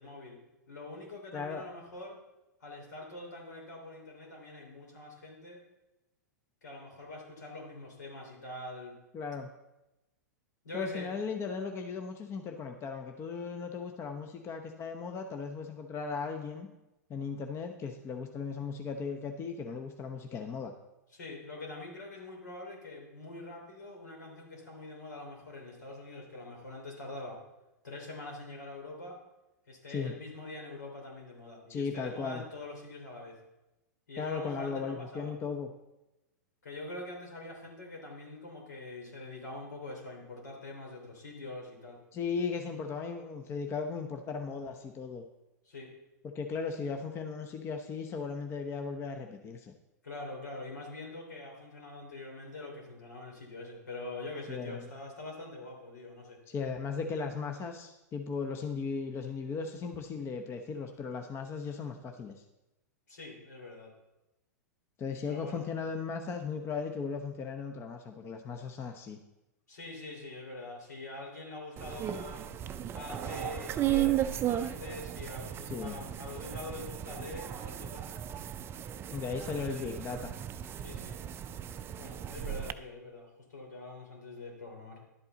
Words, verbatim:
móvil. Lo único que también claro. a lo mejor, al estar todo tan conectado por internet, también hay mucha más gente que a lo mejor va a escuchar los mismos temas y tal. Claro. Yo Pero al final el internet lo que ayuda mucho es interconectar. Aunque tú no te gusta la música que está de moda, tal vez puedes encontrar a alguien en internet que le gusta la misma música que a ti y que no le gusta la música de moda. Sí, lo que también creo que es muy probable que muy rápido una canción que está muy de moda a lo mejor en Estados Unidos, que a lo mejor antes tardaba tres semanas en llegar a Europa, esté sí. el mismo día en Europa también de moda. Sí, y tal cual. En todos los sitios a la vez. Y claro, con la globalización y todo. Que yo creo que antes había gente que también como que se dedicaba un poco a eso, a importar temas de otros sitios y tal. Sí, que se importaba, se dedicaba a importar modas y todo. Sí. Porque claro, si ya funciona en un sitio así, seguramente debería volver a repetirse. Claro, claro, y más viendo que ha funcionado anteriormente lo que funcionaba en el sitio ese. Pero yo qué sé, sí. tío, está, está bastante guapo, tío, no sé. Sí, además de que las masas, tipo, los, individu los individuos es imposible predecirlos, pero las masas ya son más fáciles. Sí, es verdad. Entonces, si algo ha funcionado en masa, es muy probable que vuelva a funcionar en otra masa, porque las masas son así. Sí, sí, sí, es verdad. Si a alguien le ha gustado más, cleaning the floor. Sí. De ahí salió el Big Data. Es verdad, es verdad, justo lo que hablábamos antes de programar.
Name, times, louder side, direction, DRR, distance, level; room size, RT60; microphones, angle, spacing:
voice 1, 0.0-2.2 2.6-5.6 6.6-9.0 10.6-11.1 21.1-27.4 27.8-29.2 29.7-33.4 34.1-35.3 36.6-42.0 45.6-45.9 50.0-56.4 63.1-63.9 65.3-65.7 69.7-72.5 72.9-78.4 79.5-79.9 80.7-81.2 82.0-85.0, left 2 dB, 75° left, 0 dB, 3.0 m, -44 dB
voice 2, 1.3-1.7 9.1-9.5 10.7-16.7 17.1-20.7 29.9-30.1 31.7-32.4 34.2-35.7 42.1-45.2 46.2-49.7 54.5-54.9 56.5-62.3 65.0-69.2 75.6-76.0 79.1-80.4, left 5 dB, 25° left, 5 dB, 0.8 m, -37 dB
sound 1, 71.8-82.7, right 12 dB, 25° right, 0.4 m, -35 dB
11.5 x 8.1 x 4.0 m, 0.97 s
figure-of-eight pair, 100°, 9 cm